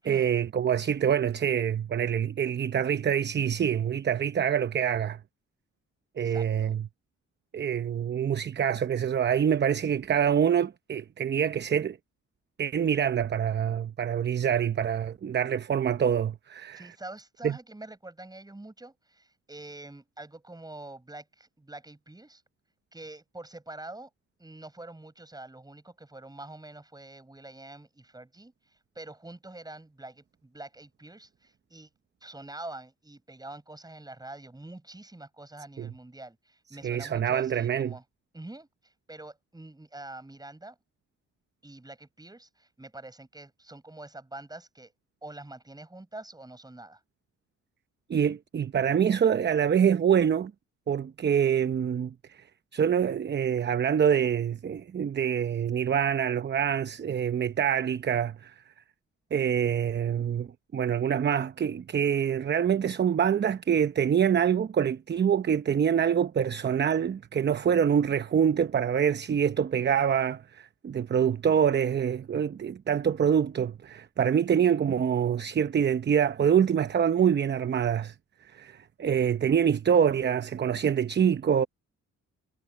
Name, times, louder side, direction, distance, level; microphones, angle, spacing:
voice 1, 0.0-5.2 6.2-6.8 7.5-12.0 12.6-16.8 17.4-17.6 35.8-35.9 36.8-37.9 48.1-50.5 50.9-52.1 52.7-58.5 59.3-60.5 60.7-78.1 78.5-81.7, right 8 dB, 35° right, 0.8 m, -25 dB
voice 2, 6.2-6.7 16.7-22.4 22.9-24.1 24.4-31.9 32.2-38.0 38.3-40.8 41.6-44.9 45.2-47.0, right 2 dB, 15° right, 7.6 m, -45 dB
cardioid pair, 90°, 30 cm